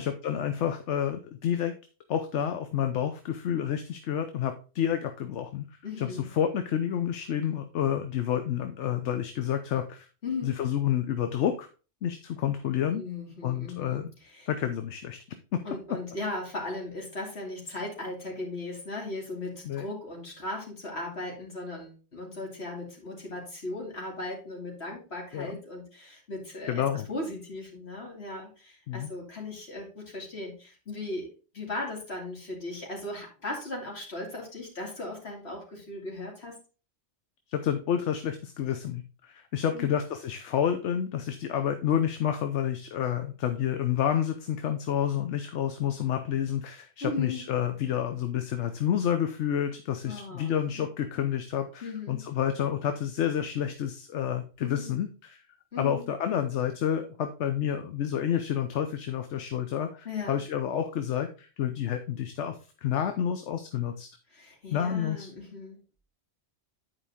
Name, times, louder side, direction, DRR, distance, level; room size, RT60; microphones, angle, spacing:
voice 1, 0.0-1.7 2.1-5.6 6.0-10.1 10.4-11.7 12.0-13.0 13.4-14.1 14.5-15.2 15.5-15.6 19.6-19.8 25.3-25.5 26.7-27.1 28.9-29.1 37.5-55.4 55.8-64.1 64.7-65.3, left 9 dB, 80° left, 7 dB, 1.0 m, -29 dB
voice 2, 5.8-6.3 10.2-10.6 12.9-14.5 15.6-31.3 31.5-36.5 39.7-40.0 47.0-47.4 50.0-50.9 51.8-52.2 54.6-55.0 55.7-56.1 60.0-60.4 64.3-65.8, left 2 dB, 65° left, -1 dB, 3.0 m, -37 dB
9.9 x 5.1 x 3.5 m, 0.35 s
omnidirectional pair, 1.2 m